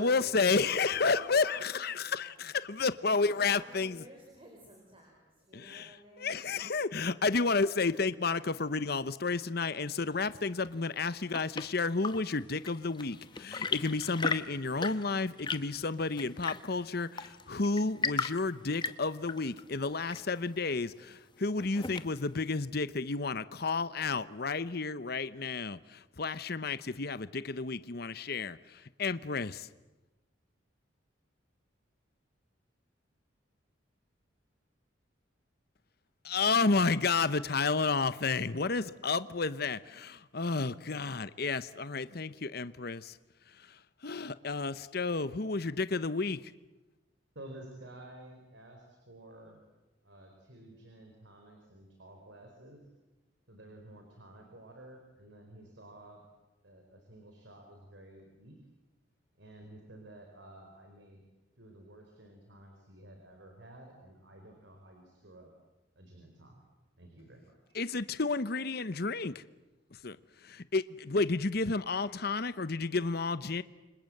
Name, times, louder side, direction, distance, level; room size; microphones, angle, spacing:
voice 1, 0.0-4.0 5.5-28.6 29.0-29.7 36.2-43.1 44.0-46.4 67.7-69.4 70.0-70.2 70.4-73.6, left 4 dB, 55° left, 0.9 m, -31 dB
voice 2, 0.6-6.4, right 1 dB, 30° right, 5.2 m, -53 dB
Chirp tweet / Engine / Tap, 10.9-22.4, left 4 dB, 25° left, 1.1 m, -39 dB
voice 3, 47.3-49.6 50.0-52.8 53.5-56.2 56.6-58.5 59.4-61.2 61.6-65.5 65.9-66.6 67.0-67.8, right 1 dB, 70° right, 4.8 m, -52 dB
29.0 x 26.0 x 7.9 m
head